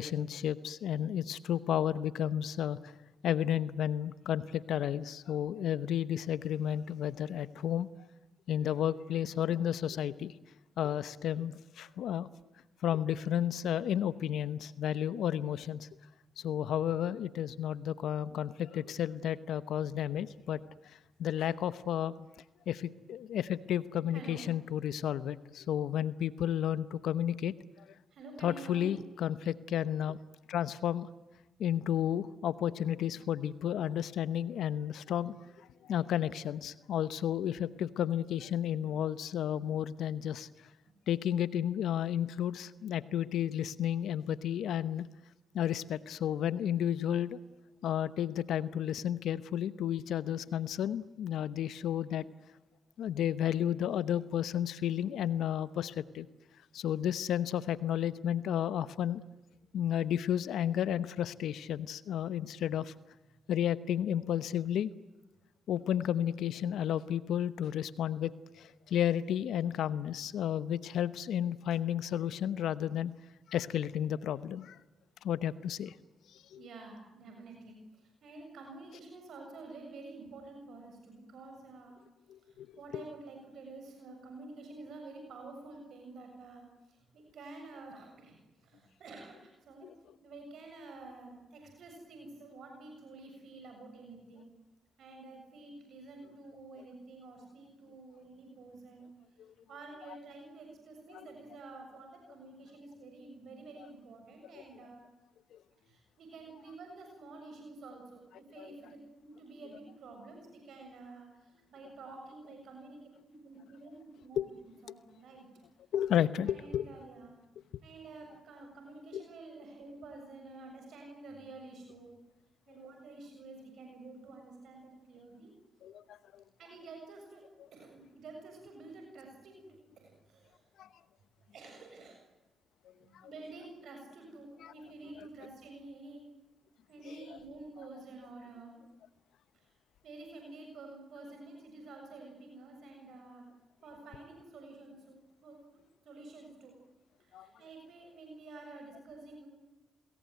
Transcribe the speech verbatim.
relationships, and its true power becomes uh, evident when conflict arises. So every disagreement, whether at home, in the workplace, or in the society, uh, stem f- uh, from difference uh, in opinions, value, or emotions. So, however, it is not the co- conflict itself that uh, cause damage, but the lack of uh, effect- effective communication to resolve it. So, when people learn to communicate thoughtfully, conflict can uh, transform into opportunities for deeper understanding and strong uh, connections. Also, effective communication involves uh, more than just taking it in, uh, includes activity, listening, empathy, and uh, respect. So, when individuals uh, take the time to listen carefully to each other's concern, uh, they show that they value the other person's feeling and uh, perspective. So this sense of acknowledgement uh, often mm, uh, diffuse anger and frustrations uh, instead of reacting impulsively. Open communication allow people to respond with clarity and calmness, uh, which helps in finding solution rather than escalating the problem. What do you have to say? Yeah, definitely. And communication is also like very important for us too, because uh, what I would like to tell is uh, communication is a very powerful thing that uh, we can uh, sorry, we can uh, express things what we truly feel about anything. And if we listen to anything or speak to any person, or we are trying to express, means that is uh, for that communication is very very very important. And uh, we can prevent the small issues also. If, if it is going to be a big problems, we can uh, by talking, by communicating, we can prevent the small issues also, right? Right, right. And uh, yeah, and uh, co- communication will help us in uh, understanding the real issue, and what the issue is we can able to understand that clearly. And it helps us to it helps us to build a trusting to building trust too. If we need to trust any any any known person or uh, very familiar per- person, means it is also helping us. And uh, for finding solutions to, so- solutions too. If we when we are uh, discussing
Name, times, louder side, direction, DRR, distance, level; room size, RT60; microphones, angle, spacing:
voice 1, 0.0-2.9 3.2-7.9 8.5-10.3 10.8-12.3 12.8-15.9 16.4-20.6 21.2-22.3 22.7-27.9 28.4-30.2 30.5-31.1 31.6-35.4 35.8-40.5 41.1-45.1 45.5-47.4 47.8-52.3 53.0-56.3 56.7-59.2 59.7-62.9 63.5-64.9 65.7-73.1 73.5-74.8 75.2-76.0 76.5-76.6 82.3-82.7 82.9-83.0 89.8-89.9 101.1-101.3 103.8-103.9 104.5-104.6 105.5-105.6 108.6-108.7 114.4-114.5 115.9-116.9 119.1-119.2 125.8-126.4 130.8-130.9 147.3-147.5, left 10 dB, 75° left, 16 dB, 0.9 m, -32 dB
voice 2, 24.1-24.4 28.1-28.9 40.9-41.0 76.5-82.0 82.4-89.9 90.2-94.5 95.0-99.1 99.7-105.0 105.8-113.0 113.3-115.5 116.5-117.4 117.8-122.1 122.7-125.5 126.6-127.4 127.7-130.6 131.5-132.2 133.0-136.2 136.9-138.8 140.0-143.5 143.8-145.2 145.4-145.6 146.0-146.7 147.2-149.5, right 3 dB, 70° right, 3 dB, 7.0 m, -50 dB
29.5 x 21.5 x 9.4 m, 1.1 s
supercardioid pair, 50°, 0 cm